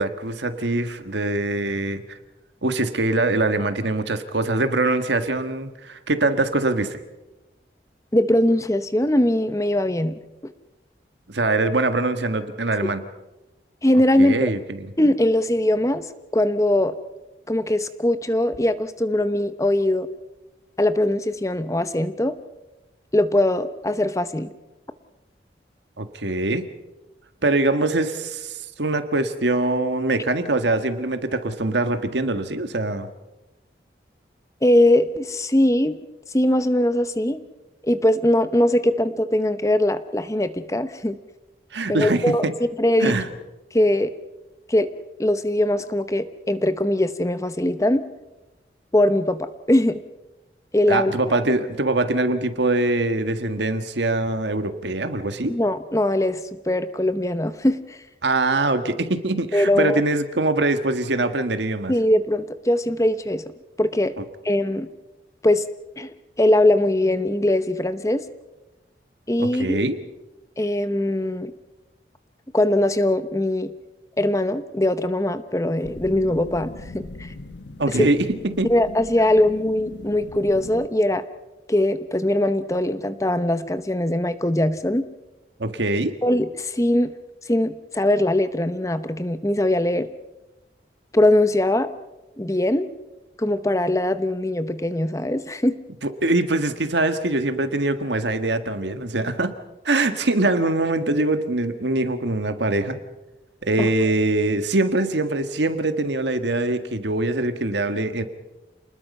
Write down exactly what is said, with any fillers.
accusative, de... Uy, si es que el, el alemán tiene muchas cosas de pronunciación. ¿Qué tantas cosas viste? De pronunciación a mí me iba bien. O sea, eres buena pronunciando en Sí. alemán. Ok, Generalmente ok. en los idiomas, cuando como que escucho y acostumbro mi oído a la pronunciación o acento, lo puedo hacer fácil. Ok. Pero digamos es una cuestión mecánica, o sea, simplemente te acostumbras repitiéndolo, ¿sí? O sea, Eh, sí, sí, más o menos así. Y pues no, no sé qué tanto tengan que ver la, la genética, pero yo siempre he dicho que, que los idiomas como que, entre comillas, se me facilitan por mi papá. Él Ah, habla, ¿tu papá, ti- tu papá tiene algún tipo de descendencia europea o algo así? no, no, él es súper colombiano, Ah, ok. Pero pero tienes como predisposición a aprender idiomas. sí, de pronto, yo siempre he dicho eso, porque Ok. em, pues él habla muy bien inglés y francés Ok. y em, cuando nació mi hermano de otra mamá, pero de- del mismo papá, Ok. sí, era- hacía algo muy, muy curioso y era que pues mi hermanito le encantaban las canciones de Michael Jackson, Ok. él sin, sin saber la letra ni nada, porque ni, ni sabía leer, pronunciaba bien como para la edad de un niño pequeño, ¿sabes? Pu- Y pues es que sabes que yo siempre he tenido como esa idea también, o sea, si en algún momento llego a tener un hijo con una pareja, eh, siempre, siempre, siempre he tenido la idea de que yo voy a ser el que le hable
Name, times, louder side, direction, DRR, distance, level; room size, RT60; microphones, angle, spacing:
voice 1, 0.0-2.2 2.6-7.0 11.3-13.0 14.2-14.9 26.0-26.7 27.4-33.1 41.7-42.5 43.0-43.3 50.9-55.5 58.2-61.9 64.2-64.3 69.4-70.0 77.8-78.7 85.6-86.1 96.0-99.5 99.8-103.0 103.6-108.2, right 2 dB, 85° right, 9 dB, 1.6 m, -23 dB
voice 2, 8.1-10.2 13.8-14.5 15.0-16.1 16.3-17.0 17.5-20.1 20.8-22.4 23.1-24.5 34.6-36.1 36.3-37.4 37.8-41.2 41.9-42.4 42.8-43.1 43.7-44.1 44.7-44.9 45.2-48.0 48.9-50.0 50.7-51.4 55.5-56.4 56.7-58.0 59.5-60.0 61.9-63.4 63.8-64.1 64.4-64.9 65.4-65.6 66.0-68.2 69.3-69.8 70.6-71.5 72.5-73.7 74.2-77.3 77.9-78.1 78.7-81.2 81.7-85.0 86.2-87.1 87.5-90.1 91.1-91.9 92.4-92.9 93.4-95.8 103.8-103.9, left 1 dB, 15° left, 12 dB, 0.8 m, -21 dB
sound 1, 75.8-80.9, left 2 dB, 85° left, 1.1 m, -39 dB
28.0 x 20.5 x 5.5 m, 1.1 s
head